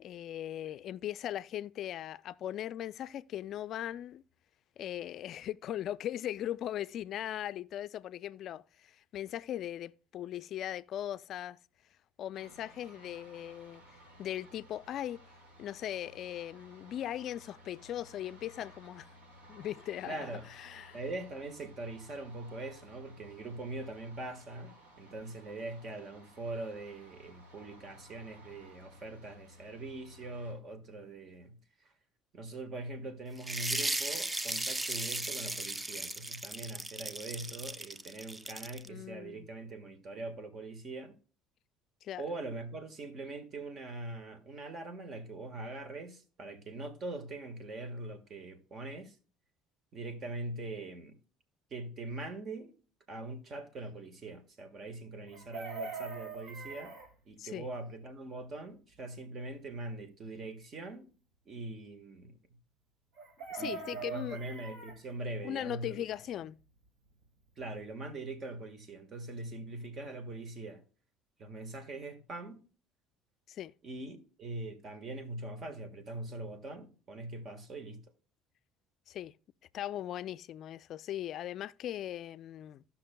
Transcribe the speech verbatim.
eh, empieza la gente a, a poner mensajes que no van eh, con lo que es el grupo vecinal y todo eso, por ejemplo, mensajes de, de publicidad de cosas o mensajes de, del tipo, ay, no sé, eh, vi a alguien sospechoso y empiezan como, viste, a... Claro, la idea es también sectorizar un poco eso, ¿no? Porque en el grupo mío también pasa, entonces la idea es que haya un foro de publicaciones de ofertas de servicio, otro de... Nosotros, por ejemplo, tenemos en el grupo contacto directo con la policía, entonces también hacer algo de eso, eh, tener un canal que sea Mm, directamente monitoreado por la policía, o a claro, lo mejor simplemente una, una alarma en la que vos agarres para que no todos tengan que leer lo que pones directamente, que te mande a un chat con la policía. O sea, por ahí sincronizar a un WhatsApp de la policía y que vos sí. apretando un botón ya simplemente mande tu dirección y, Sí, y sí, que puedas mm, poner una descripción breve, una digamos, de lo que... notificación. Claro, y lo mande directo a la policía. Entonces le simplificas a la policía los mensajes spam Sí. y eh, también es mucho más fácil. Apretás un solo botón, pones qué pasó y listo. Sí, estaba buenísimo eso, sí. Además que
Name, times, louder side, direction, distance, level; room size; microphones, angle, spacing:
voice 1, 0.0-4.2 4.8-11.6 12.2-13.8 14.2-15.2 15.6-19.1 19.5-21.0 38.9-39.5 42.0-42.2 57.4-57.7 63.5-64.4 65.4-66.6 73.5-73.7 79.1-79.3 79.7-82.8, left 11 dB, 60° left, 0.3 m, -39 dB
sound 1, 12.3-30.5, equal, 85° right, 3.0 m, -57 dB
voice 2, 20.0-20.4 20.9-31.9 32.3-41.2 42.2-49.2 49.9-51.2 51.7-52.7 53.1-56.9 57.2-61.1 61.4-62.4 63.6-66.0 66.3-66.5 67.6-70.8 71.4-72.6 73.8-78.0, right 2 dB, 45° right, 1.5 m, -42 dB
sound 2, 33.4-38.9, right 2 dB, 15° right, 0.6 m, -36 dB
Chicken rooster, 55.3-57.1 63.2-65.0 67.2-67.3 67.6-67.8, right 5 dB, 65° right, 2.2 m, -42 dB
15.5 x 5.8 x 2.2 m
supercardioid pair, 85°, 0 cm